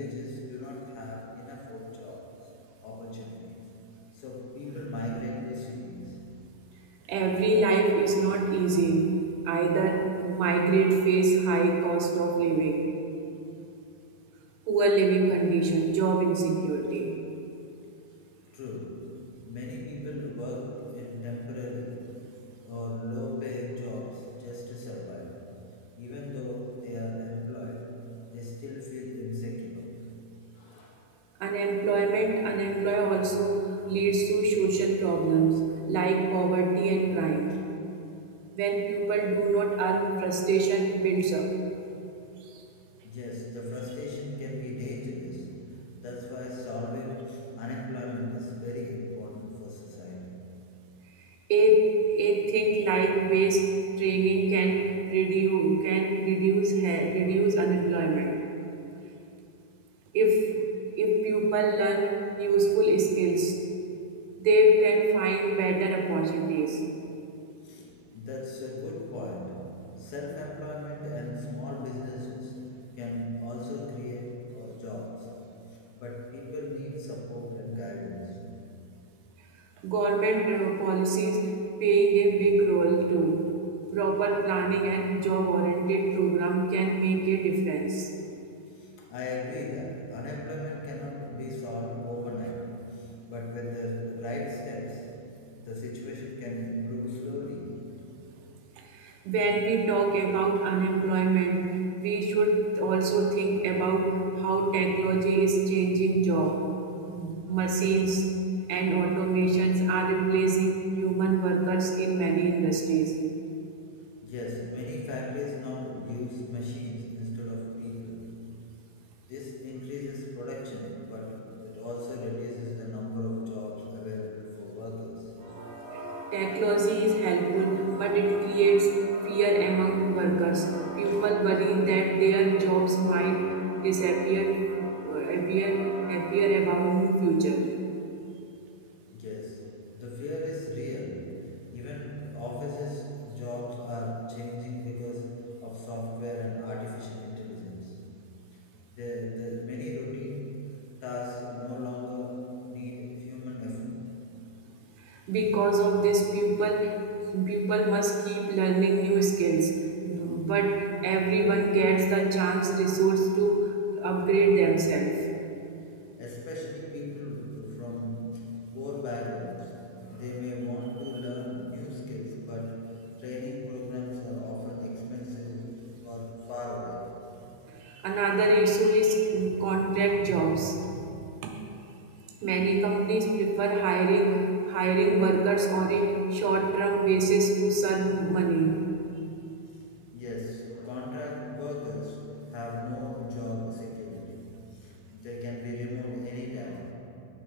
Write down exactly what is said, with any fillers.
villages do not have enough work jobs, opportunities. So people migrate to cities. Every life is not easy. Either who migrate face high cost of living, poor living condition, job insecurity. True, many people work in temporary or low paying jobs just to survive. Even though they are employed, they still feel insecure. Unemployment, unemployment also leads to social problems like poverty and crime. When people do not earn, frustration builds up. Yes, the frustration can be dangerous. That's why solving unemployment is very important for society. A, a thing like basic training can reduce can reduce ha- reduce unemployment. If if people learn useful skills, they can find better opportunities. That's a good point. Self employment and small businesses can also create uh, jobs, but people need support and guidance. Government uh, policies playing a big role too. Proper planning and job-oriented program can make a difference. I agree that unemployment cannot be solved overnight, but with the right steps, the situation can improve slowly. When we talk about unemployment, we should also think about how technology is changing job. Machines and automations are replacing human workers in many industries. Yes, many factories now use machines instead of people. This increases production, but it also reduces the number of jobs available for workers. Technology is helpful, but it creates fear among workers. People worry that their jobs might disappear, appear, appear about future. Yes, the fear is real. Even offices jobs are changing because of software and artificial intelligence. The, the many routine tasks no longer need human effort. Because of this, people people must keep learning new skills, but everyone gets the chance resource to upgrade themselves. Especially people from poor backgrounds. They may want to learn new skills, but training programs are often expensive or far away. Another issue is contract jobs. Many companies prefer hiring hiring workers on a short-term basis to serve money. Yes, contract workers have no job security. They can be removed anytime.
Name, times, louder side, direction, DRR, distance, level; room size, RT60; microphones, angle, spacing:
voice 1, 0.0-2.3 2.8-3.6 4.1-6.4 16.8-17.0 18.4-22.3 22.7-25.5 26.0-28.0 28.3-30.0 30.5-31.0 43.0-50.5 67.6-75.4 75.7-78.4 88.7-95.3 95.6-97.9 114.2-118.4 119.3-125.4 131.1-131.3 139.1-148.0 148.9-150.6 151.0-154.1 166.2-177.2 189.2-189.4 189.7-189.8 190.1-196.9, left 2 dB, 80° left, -2 dB, 2.1 m, -37 dB
voice 2, 7.1-12.9 14.7-17.2 31.4-37.6 38.6-41.5 42.5-42.6 51.5-53.7 54.0-58.4 60.1-60.6 61.0-63.6 64.4-66.8 79.8-81.5 81.8-83.4 83.9-88.1 98.9-106.6 107.1-108.3 108.7-113.2 126.3-128.9 129.2-130.7 131.0-137.7 155.3-156.9 157.3-159.8 160.1-165.2 177.8-180.8 181.4-181.6 182.4-188.8, right 3 dB, 80° right, 3 dB, 2.4 m, -25 dB
sound 1, 125.4-136.4, right 2 dB, 55° right, 2.0 m, -39 dB
6.0 x 4.5 x 4.6 m, 2.7 s
omnidirectional pair, 5.0 m